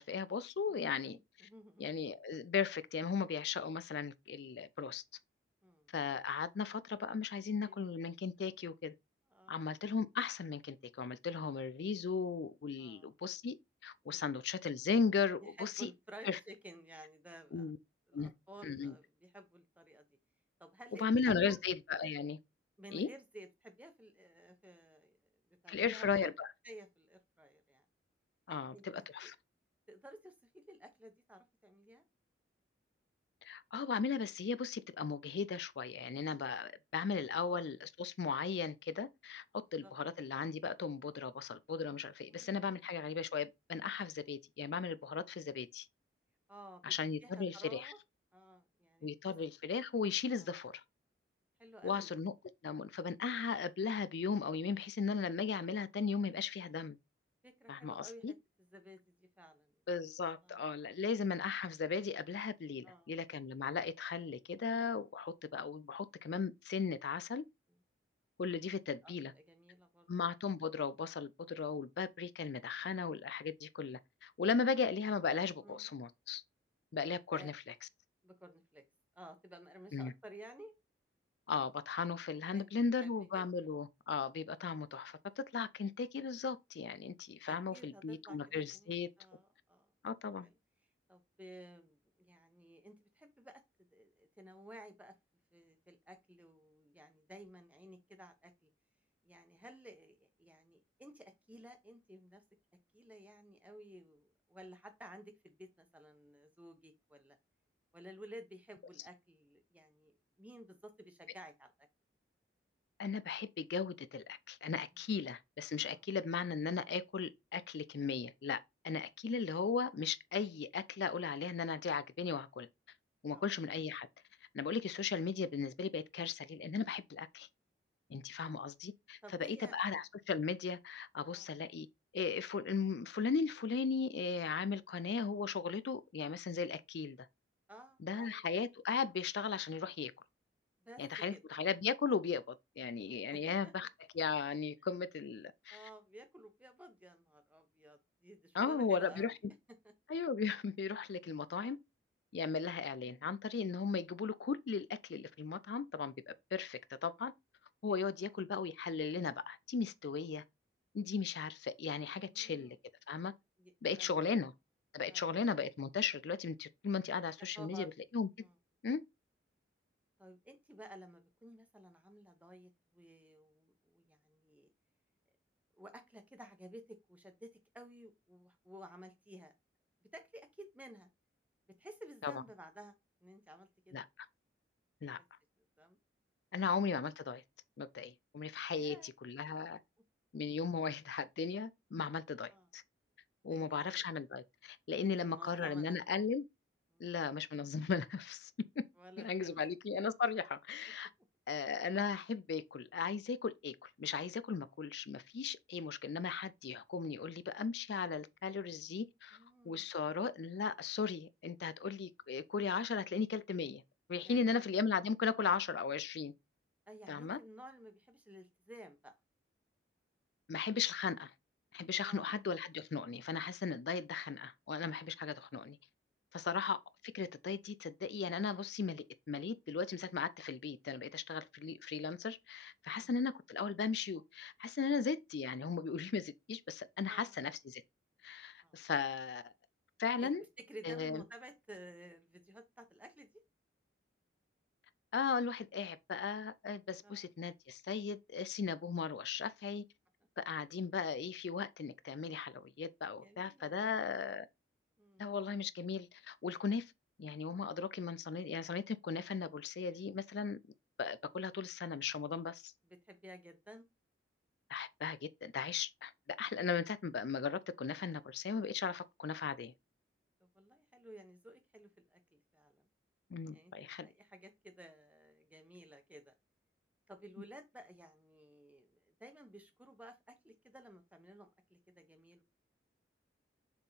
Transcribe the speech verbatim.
فيها بُصّوا يعني يعني perfect يعني هُم بيعشقوا مثلًا البروست، إمم. فقعدنا فترة بقى مش عايزين ناكل من كنتاكي وكده، آه. عملت لهم أحسن من كنتاكي، وعملت لهم الريزو وال آه. وبُصّي وال وساندوتشات الزنجر بيحبوا وبُصّي الfried perfect chicken يعني ده ب إمم، إمم، إمم. الأطفال بيحبوا الطريقة دي. طب هل أنتِ وباعملها من غير برضه زيت بقى يعني من إيه؟ غير زيت، بتحبيها في ال آآ في في الair بتعمليها fryer بقى. مشوية في الair fryer يعني. آه، يعني بتبقى تحفة. تقدري توصفي لي الأكلة دي، تعرفي تعمليها؟ آه، باعملها بس هي بُصّي بتبقى مُجهدة شوية، يعني أنا ب باعمل الأول صوص معيّن كده، أحط بالضبط. البهارات اللي عندي بقى توم بودرة، بصل بودرة، مش عارفة إيه، بس أنا إمم. باعمل حاجة غريبة شوية، بانقعها في زبادي، يعني باعمل البهارات في زبادي آه، عشان بتدّيها يطرّي الفراخ، طراوة آه، يعني ويطرّي بتحسّي الفراخ ويشيل آه، الزفارة، حلو أوي وأعصر ده. نقطة ليمون، فبانقعها قبلها بيوم أو يومين بحيث إن أنا لمّا آجي أعملها تاني يوم ما يبقاش فيها دم، فكرة فاهمة حلوة أوي قصدي؟ حتّة الزبادي دي فعلًا. بالضبط آه. آه، ل لازم أنقعها في زبادي قبلها بليلة، آه. ليلة كاملة، معلقة خل كده وأحط بقى وباحط كمان سِنّة عسل، إمم. كل دي في آه، التتبيلة، بتبقى جميلة برضه. مع توم بودرة وبصل بودرة والبابريكا المدخنة والحاجات دي كلّها، ولمّا باجي أقليها ما باقليهاش إمم. ببقسماط، باقليها بcorn آآ flakes. بcorn flakes آه، تبقى مقرمشة إمم. أكتر يعني؟ آه، باطحنه في الhand أنتِ blender بتحبي كده. وباعمله آه، بيبقى طعمه تحفة، فبتطلع كنتاكي بالضبط يعني أنتِ فاهمة، وفي أكيد البيت هتطلع ومن غير كنتاكي زيت و آه، آه، آه طبعًا. حلو. طب يعني أنتِ بتحبي بقى ت تنوّعي بقى في في في الأكل ويعني دايمًا عينِك كده على الأكل، يعني هل يعني أنتِ أكّيلة، أنتِ بنَفْسِك أكّيلة يعني أوي والّا حتى عندِك في البيت مثلًا زوجِك والّا والّا الولاد بيحبوا بُصّي الأكل، يعني مين بالضبط بيشجّعِك على الأكل؟ أنا باحب جودة الأكل، أنا إمم. أكّيلة، بس مش آه. أكّيلة بمعنى إن أنا آكل أكل كمية، لأ، أنا أكّيلة اللي هو مش أي أكلة أقول عليها إن أنا دي عاجباني وهاكلها، وما آه. آكلش من أي حد. أنا باقول لِك السوشيال ميديا بالنسبة لي بقت كارثة ليه؟ لإن أنا باحب الأكل، أنتِ فاهمة قصدي؟ طب فبقيت أبقى هي قاعدة على السوشيال ميديا أبُص آه. ألاقي آآ ف الم فلان الفلاني آآ عامل قناة هو شُغلته يعني مثلًا زي الأكّيل ده، آه، ده آه. حياته قاعد بيشتغل عشان يروح ياكل. يعني بس تخيلي أنتِ كده. متخيلة بياكل وبيقبض، يعني يعني يا بختك يعني قمة ال آه، بياكل وبيقبض، يا نهار أبيض! دي دي آه، شغلانة هو حلوة ر بيروح أوي. أيوه بي بيروح لِك المطاعم يعمل لها إعلان، عن طريق إن هم يجيبوا له كل الأكل اللي في المطعم، طبعًا بيبقى perfect طبعًا، هو يقعد ياكل بقى ويحلل لنا بقى، دي مستوية، دي مش عارفة يعني حاجة تشِل إمم. كده فاهمة، ي بقت ده شغلانة، ده بقت آه. شغلانة بقت منتشرة دلوقتي، أنتِ طول ما أنتِ قاعدة على يا السوشيال ميديا خبر! بتلاقيهم كده، إمم. إمم. طيب أنتِ بقى لمّا بتكوني مثلًا عاملة diet و و ويعني وأكلة كده عجبتِك وشدِّتِك أوي و وعملتيها، بتاكلي أكيد منها، بتحسّي طبعًا، بالذنب بعدها إن أنتِ عملتِ كده؟ لأ، ما لأ. بتحسّيش بالذنب؟ أنا إمم. عمري ما عملت diet مبدئيًا، عمري في حياتي ياه! كلّها من يوم ما وعيت على الدنيا ما عملت آه. diet وما باعرفش يعني أعمل diet لإني أنتِ لمّا أقرر منظّمة إن أنا نَفْسِك. أقلِّل إمم. لا مش منظمة نَفْسي ولا هاكذب الكلام. عليكِ أنا صريحة، آآ أنا أحب آكل، عايزة آكل، آكل، مش عايزة آكل ما آكلش، ما فيش أي مشكلة، إنّما حد يحكمني يقول لي بقى امشي على الcalories دي إمم. والسعرات لأ sorry أنت هتقول لي ك كُلي عشرة هتلاقيني كلت مية في حين إن أنا في يعني الأيام العادية ممكن آكل عشرة أو عشرين آه، يعني أنتِ فاهمة؟ من النوع اللي ما بيحبش الالتزام بقى. ما احبش الخنقة، ما احبش أخنق آه. حد ولا حد يخنقني، فأنا حاسة إن الdiet ده خنقة، وأنا ما احبش حاجة تخنقني، فصراحة فكرة الdiet دي تصدقي يعني أنا بُصّي مل اتمليت دلوقتي من ساعة ما قعدت في البيت، أنا بقيت أشتغل فري freelancer فحاسة إن إمم. أنا كنت الأول بامشي و حاسة إن أنا زدت يعني هُم بيقولوا لي ما زدتيش بس أنا آه. حاسة نفسي زدت، آه. يعني ففعلًا تفتكري ده من آآ متابعة الفيديوهات بتاعة الأكل دي؟ آه، الواحد قاعد بقى آآ بسبوسة آه. نادية السيد، سينابو مروة الشافعي، فقاعدين بقى إيه، في وقت إنِّك تعملي حلويات بقى وبتاع، جميل فده والله. لا إمم. والله مش جميل، والكنافة، يعني وما أدراكِ من صينية يعني صينية الكنافة النابلسية دي مثلًا ب باكلها طول السنة مش رمضان بس، بتحبيها جدًا؟ باحبها جدًا، ده عشق، ده أحلى أنا من ساعة ما ب ما جرّبت الكنافة النابلسية ما بقيتش أعرف آكل كنافة عادية. طب والله حلو، يعني ذوقِك حلو في الأكل فعلًا، إمم، يعني أنتِ الله يخليك. بتنقي حاجات كده جميلة كده. طب الولاد بقى يعني دايمًا بيشكروا بقى في أكلِك كده لمّا بتعملي لهم أكل كده جميل؟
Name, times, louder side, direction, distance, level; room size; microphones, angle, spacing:
voice 1, 0.0-1.2 1.8-5.0 5.9-8.9 9.5-13.6 13.8-15.9 16.2-16.4 17.5-17.8 18.1-18.3 18.6-18.9 21.0-22.4 22.9-23.1 25.7-26.5 28.5-29.4 33.4-45.9 46.8-47.9 49.0-50.8 51.8-52.3 52.6-57.0 57.7-58.3 59.9-67.4 68.4-69.3 70.1-76.4 76.9-77.7 79.9-80.1 81.5-89.1 90.0-90.5 113.0-122.7 123.2-124.1 124.5-127.5 128.1-131.9 132.1-137.3 138.0-140.1 141.0-143.9 144.1-145.8 148.5-149.3 150.1-151.8 152.3-157.3 157.8-160.4 160.9-162.8 163.1-163.3 163.8-164.5 164.9-168.3 168.8-169.0 182.2-182.4 183.9-184.1 185.0-185.2 186.5-187.4 187.8-189.8 190.3-192.8 193.4-196.4 197.0-198.5 198.8-198.9 199.2-201.1 201.5-209.4 209.6-213.8 214.1-216.3 217.1-217.4 220.5-221.3 221.7-225.8 226.3-226.8 227.1-237.8 238.2-239.5 240.0-240.4 240.8-241.2 245.1-249.8 250.4-254.5 255.2-256.9 257.2-260.6 261.0-262.7 264.7-269.7 273.3-274.1, left 6 dB, 65° left, 0.4 m, -37 dB
voice 2, 0.7-1.9 5.6-5.9 7.6-7.8 9.3-9.6 12.8-13.1 14.0-14.4 15.4-17.7 18.1-20.2 20.6-21.1 21.5-21.6 22.8-25.2 25.5-26.3 26.6-27.8 28.5-28.8 29.2-29.3 29.9-32.0 37.3-37.5 39.8-39.9 42.3-42.7 46.5-46.8 47.2-48.0 48.3-49.1 50.3-50.5 51.6-52.1 57.4-59.7 60.4-60.6 60.9-61.0 62.8-63.1 69.0-70.1 72.9-73.0 75.6-75.9 77.4-77.5 78.2-78.8 79.2-80.7 82.5-83.4 87.5-89.9 90.4-90.5 91.1-93.6 93.9-95.1 95.5-98.7 99.2-102.4 102.9-107.4 107.9-111.7 115.8-116.0 123.3-123.5 128.4-128.6 129.2-129.7 131.3-131.5 137.7-138.4 140.8-141.0 141.3-141.4 143.1-143.7 145.7-149.5 151.5-151.8 153.0-153.3 162.3-162.7 163.6-164.4 165.1-165.4 167.5-167.9 168.4-168.5 170.2-174.7 175.8-179.5 180.1-181.1 181.8-182.9 183.2-184.0 185.8-186.0 188.8-189.1 192.5-192.7 193.5-194.0 195.0-196.0 196.9-197.1 199.0-199.8 209.3-209.9 214.2-214.6 216.9-219.1 222.0-222.3 225.0-225.2 226.4-226.5 232.9-233.1 237.1-237.3 238.6-238.9 240.2-240.3 240.6-243.4 247.0-247.3 253.2-254.0 255.0-255.2 259.9-260.0 262.9-263.8 270.4-272.9 273.5-276.3 277.1-282.4, equal, 10° right, 1.0 m, -55 dB
6.9 x 3.8 x 4.0 m
head